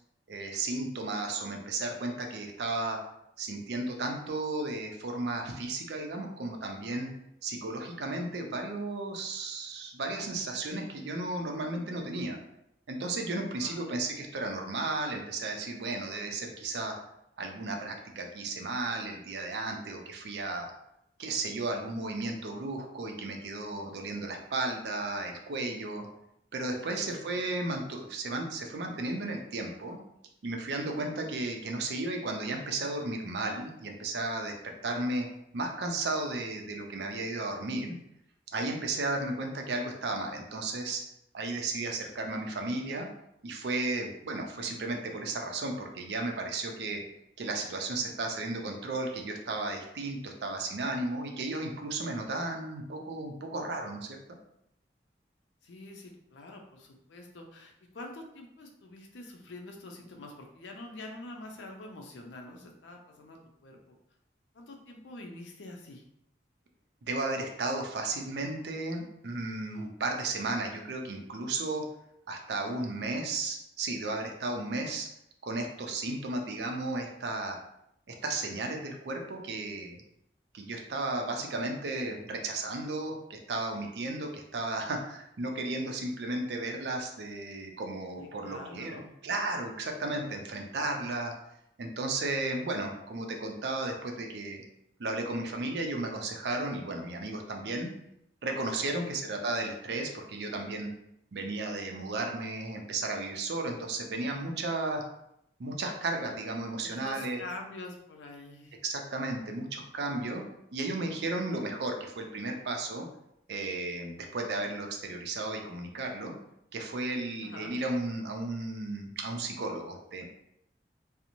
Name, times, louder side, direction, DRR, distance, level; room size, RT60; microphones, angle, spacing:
voice 1, 0.3-3.0 3.4-7.1 7.4-12.4 12.9-17.0 17.4-20.7 21.2-26.1 26.5-30.0 30.4-35.3 35.5-38.0 38.5-41.0 41.3-43.1 43.4-47.0 47.4-54.2 67.0-71.8 72.3-75.1 75.4-77.6 78.1-80.0 80.5-91.3 91.8-94.6 95.0-97.9 98.4-100.9 101.3-105.0 105.6-107.4 108.8-110.4 110.7-113.1 113.5-116.3 116.7-120.2, right 2 dB, 70° right, 3 dB, 0.5 m, -34 dB
voice 2, 13.5-14.0 26.7-27.6 55.6-64.0 64.5-66.0 88.1-89.1 99.0-99.2 106.8-108.8 117.4-117.7, left 2 dB, 90° left, 2 dB, 0.5 m, -46 dB
2.5 x 2.0 x 2.9 m, 0.78 s
head